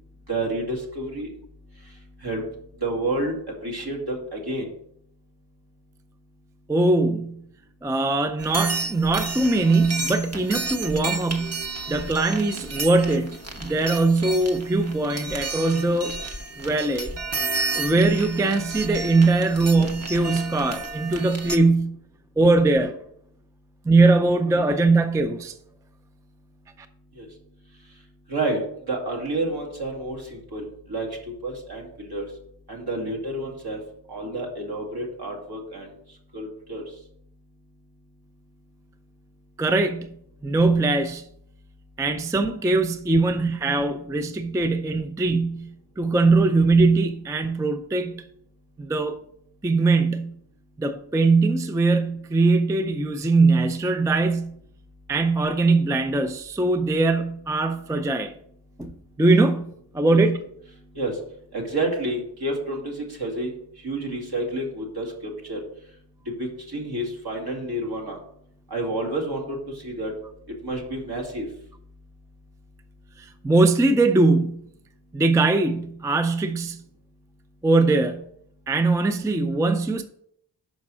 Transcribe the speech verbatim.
The rediscovery helped the world appreciate them again. Oh, uh, not not too many, but enough to warm up. The climb is worth it. There are also viewpoint across the valley where you can see the entire row of cave scar into the cliff over there near about the Ajanta caves. Yes. Right, the earlier ones are more simple, like stupas and pillars, and the later ones have all the elaborate artwork and sculptures. Correct, no flash. And some caves even have restricted entry to control humidity and protect the pigment. The paintings were created using natural dyes and organic blenders, so they are fragile. Do you know about it? Yes, exactly. K F twenty-six has a huge recycling with the sculpture depicting his final nirvana. I've always wanted to see that. It must be massive. Mostly they do. They guide our tricks over there. And honestly, once you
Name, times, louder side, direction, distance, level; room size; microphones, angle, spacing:
voice 1, 0.3-1.3 2.2-2.4 2.8-3.3 3.6-4.7 27.2-27.3 28.3-28.6 28.9-31.1 31.4-32.2 32.7-33.8 34.1-35.9 36.3-36.8 60.1-60.2 60.9-61.1 61.5-63.5 63.8-65.6 66.4-68.2 68.7-69.6 69.8-70.1 70.6-71.5, right 2 dB, 60° right, 2.3 m, -29 dB
voice 2, 6.7-7.4 7.8-11.6 11.9-16.2 16.6-17.1 17.7-22.0 22.4-23.0 23.9-25.5 39.6-40.1 40.4-41.2 42.0-48.2 48.8-49.2 49.6-50.4 50.8-54.6 55.1-58.3 58.8-58.9 59.2-60.4 73.2-74.6 75.1-76.8 77.6-78.2 78.7-80.0, right 3 dB, 10° right, 0.4 m, -21 dB
sound 1, 8.4-21.6, right 3 dB, 35° right, 1.1 m, -32 dB
6.0 x 5.2 x 6.1 m
wide cardioid pair, 105°, 44 cm